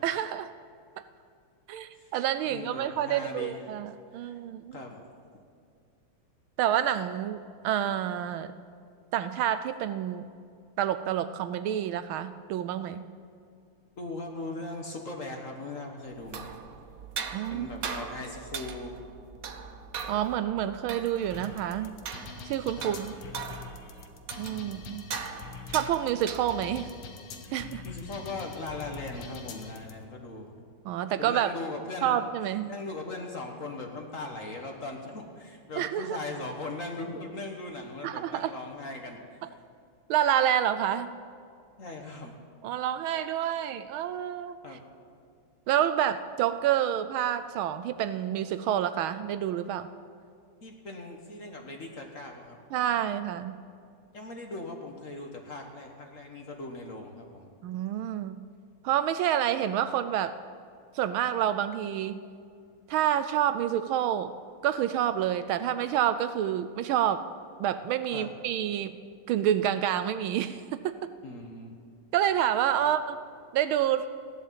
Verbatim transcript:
อาจารย์หญิงก็ไม่ค่อยได้ดูค่ะอืมครับแต่ว่าหนังเอ่อต่างชาติที่เป็นตลกตลกคอมเมดี้นะคะดูบ้างไหมดูครับดูเรื่องซูเปอร์แบดครับไม่ทราบเคยดูไหมอืเป็นแบบแนวไฮสคูลอ๋อเหมือนเหมือนเคยดูอยู่นะคะชื่อคุณคุณอืมชอบพวกมิวสิคอลไหมมิวสิคอลก็ลาลาแลนด์ครับผมลาลาแลนด์ก็ดูอ๋อแต่ก็แบบดูกับเพื่อนชอบใช่ไหมนั่งดูกับเพื่อนสองคนแบบน้ำตาไหลครับตอนจบแบบผู้ชายสองคนนั่งดูนั่งดูหนังแล้วแบบนั่งร้องไห้กันลาลาแลนด์เหรอคะใช่ครับอ๋อร้องไห้ด้วยเออครับแล้วแบบโจ๊กเกอร์ภาคสองที่เป็นมิวสิคอลล่ะคะได้ดูหรือเปล่าที่เป็นที่เล่นกับเลดี้กาก้าครับใช่ค่ะยังไม่ได้ดูครับผมเคยดูแต่ภาคแรกภาคแรกนี่ก็ดูในโรงครับผมอืมเพราะไม่ใช่อะไรเห็นว่าคนแบบส่วนมากเราบางทีถ้าชอบมิวสิคอลก็คือชอบเลยแต่ถ้าไม่ชอบก็คือไม่ชอบแบบไม่มีครับมีกึ่งกึ่งกลางกลางๆไม่มี อืมก็เลยถามว่าอ๋อได้ดู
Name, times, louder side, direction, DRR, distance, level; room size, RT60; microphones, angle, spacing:
voice 1, 0.0-0.5 1.7-4.8 6.6-8.5 9.1-10.3 10.8-13.0 17.3-17.7 20.1-22.0 22.4-23.1 24.4-25.1 25.7-26.9 27.5-27.8 30.8-31.5 32.0-32.7 35.8-36.2 38.0-38.5 40.1-41.1 42.6-44.6 45.7-49.9 52.7-53.5 57.6-58.4 58.8-60.4 60.9-62.2 62.9-64.3 64.6-67.2 67.6-68.9 69.3-71.1 72.1-73.2 73.5-74.1, right 10 dB, 75° right, 11 dB, 1.3 m, -28 dB
voice 2, 2.4-3.6 4.1-4.3 4.7-5.0 14.0-16.6 17.5-19.0 22.8-23.0 27.8-30.5 31.2-32.2 32.7-39.2 41.8-42.3 44.6-44.8 50.6-52.6 54.1-57.5 68.1-68.3 71.2-71.8 72.8-72.9, left 2 dB, 45° left, 2 dB, 1.4 m, -39 dB
sound 1, 16.1-26.8, right 6 dB, 60° right, 0.9 m, -40 dB
sound 2, 21.3-29.9, left 5 dB, 85° left, 2.1 m, -44 dB
16.0 x 10.5 x 7.4 m, 2.3 s
omnidirectional pair, 2.4 m